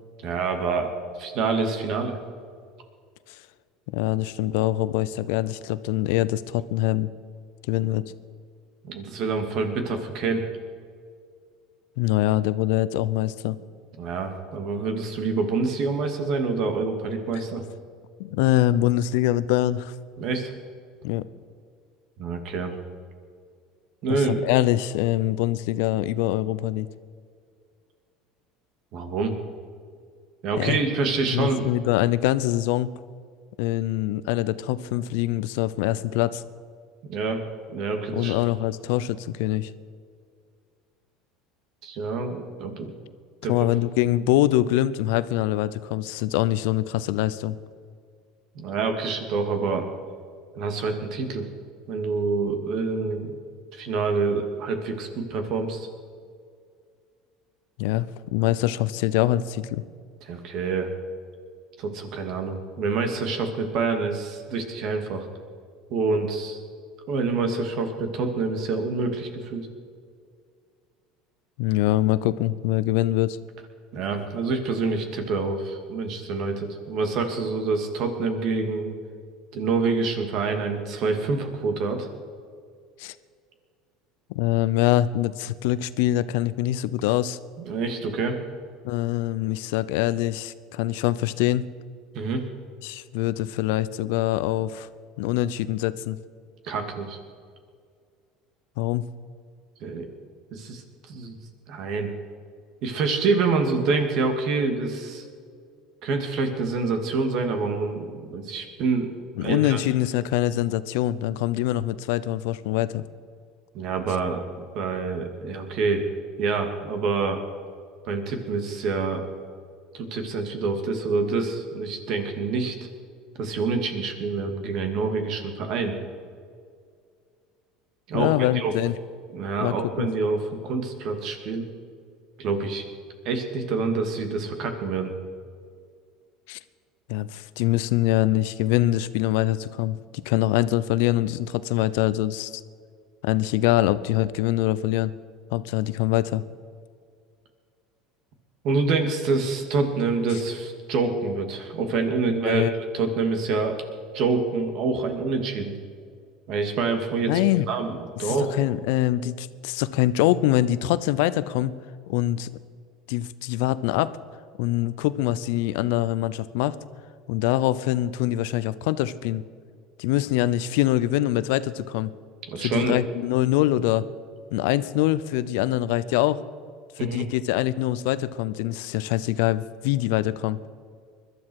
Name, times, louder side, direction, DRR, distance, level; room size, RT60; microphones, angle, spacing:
voice 1, 0.2-0.9 1.2-2.2 8.8-10.4 14.0-17.6 20.2-20.5 22.2-22.8 24.0-24.4 28.9-29.3 30.4-31.6 37.1-37.4 37.7-38.4 41.8-42.9 43.4-43.6 48.5-49.9 50.6-51.5 51.9-53.3 53.7-55.9 60.3-60.9 61.8-65.3 65.9-66.6 67.1-69.7 73.9-78.9 79.5-82.1 87.6-88.4 92.1-92.4 96.6-97.2 99.8-100.1 100.5-101.3 101.7-102.1 102.8-105.2 106.0-109.1 109.4-109.8 113.7-114.4 114.7-116.1 116.4-117.4 118.1-119.3 119.9-122.7 123.4-126.0 128.1-128.7 129.3-131.7 132.4-132.8 133.2-135.1 148.6-152.6 152.9-153.8 154.1-155.8 156.5-157.4 157.7-158.5 172.5-173.0 177.0-177.3, right 4 dB, 60° right, 5 dB, 2.5 m, -26 dB
voice 2, 3.9-7.1 7.7-8.0 12.0-13.6 18.2-19.9 21.0-21.3 24.1-26.9 30.6-30.8 31.3-32.9 33.6-36.4 38.1-39.7 43.5-47.5 57.8-59.8 71.6-73.4 83.0-83.1 84.3-87.4 88.8-91.7 92.8-94.9 95.2-96.2 98.8-99.0 109.4-113.0 128.1-128.9 129.6-130.1 136.5-136.6 137.1-142.6 143.2-145.1 145.5-146.4 150.3-150.4 152.3-152.7 157.2-157.7 158.2-161.7 162.1-162.5 163.1-164.2 164.6-166.8 167.3-169.4 170.0-172.1 172.6-174.1 174.5-176.4 177.0-180.6, left 15 dB, 80° left, 16 dB, 0.6 m, -24 dB
21.5 x 12.5 x 4.8 m, 2.1 s
supercardioid pair, 105°, 0 cm